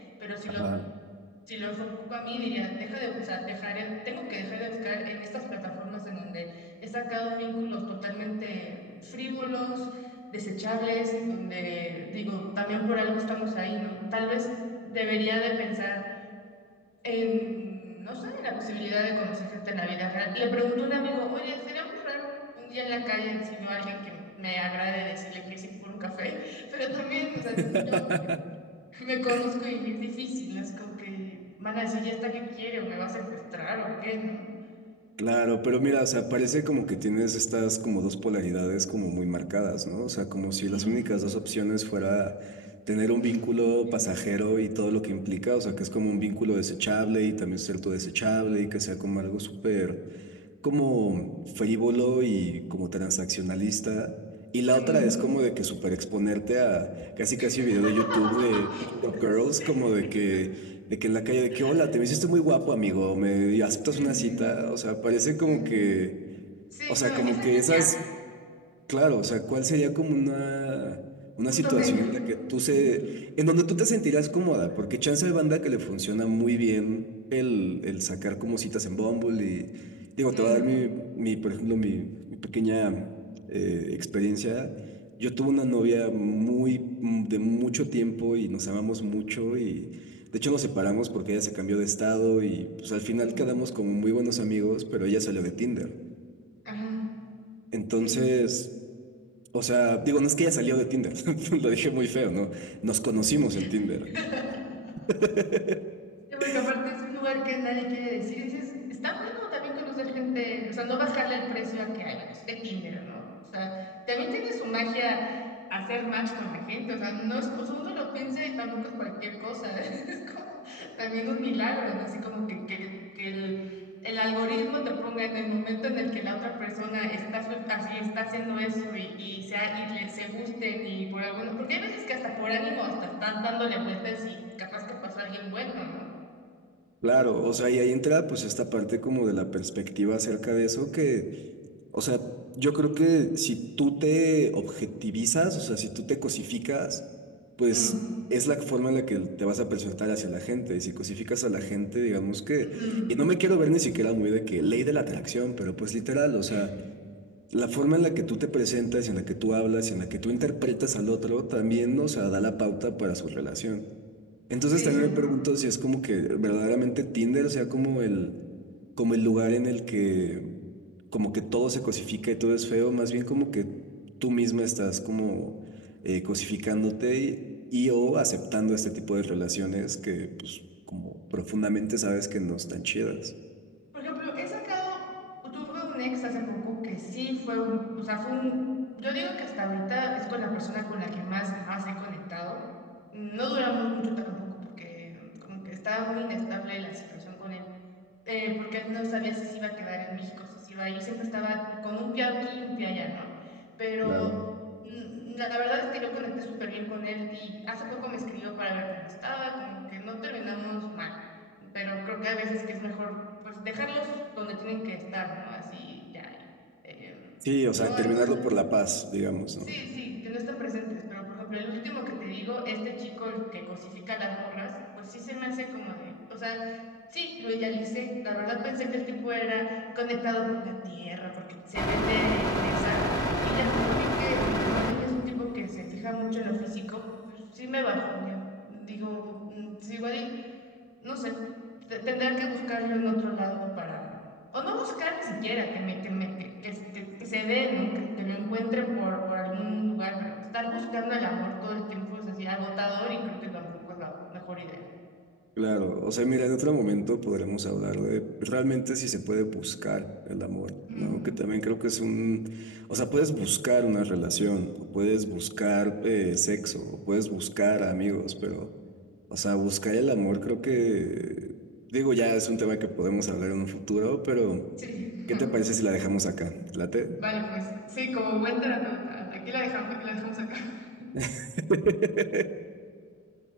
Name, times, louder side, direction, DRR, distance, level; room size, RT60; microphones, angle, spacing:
voice 1, 0.2-0.7 1.5-14.5 14.8-16.0 17.0-28.0 28.9-34.5 40.7-41.0 43.2-43.3 43.9-44.0 54.8-55.1 57.4-59.2 59.6-59.8 61.5-61.7 63.9-64.5 65.4-65.8 66.7-67.9 71.5-72.1 72.6-72.9 80.3-80.6 93.1-93.5 96.6-97.1 98.0-98.2 103.1-105.1 106.3-113.3 113.5-115.4 115.7-136.1 147.7-148.0 152.7-153.1 156.4-156.6 164.7-165.3 183.9-185.0 185.4-188.6 189.0-192.6 193.1-197.7 198.3-204.4 204.8-211.1 211.6-213.2 213.4-216.4 216.8-217.4 217.7-218.4 219.7-226.8 227.1-231.5 231.7-233.1 233.4-240.3 241.0-241.5 241.9-244.2 244.5-254.8 260.9-261.2 274.8-275.5 277.2-281.1, left 1 dB, 55° left, 0 dB, 4.4 m, -32 dB
voice 2, 27.6-28.4 29.3-29.4 35.2-42.6 42.9-49.9 50.6-54.1 54.5-66.1 66.9-67.9 68.9-71.0 71.4-72.2 72.5-73.0 73.4-77.0 77.3-79.7 80.2-82.1 82.5-83.0 83.5-84.7 85.2-89.9 90.3-95.9 97.7-98.7 99.5-104.1 105.1-105.8 106.4-106.6 137.0-141.3 141.9-142.2 142.6-147.0 147.6-147.9 148.3-152.7 153.2-156.7 157.5-163.8 164.5-168.3 169.0-170.6 171.1-173.7 174.2-175.5 176.0-177.4 177.7-180.6 180.9-183.3 204.0-204.5 217.4-219.8 234.3-234.6 255.6-268.7 269.3-271.5 271.9-274.6 275.3-277.2 281.1-282.5, right 3 dB, 60° right, 3 dB, 1.1 m, -26 dB
sound 1, 231.7-234.9, equal, 20° left, 3.1 m, -28 dB
23.0 x 16.0 x 8.4 m, 2.2 s
head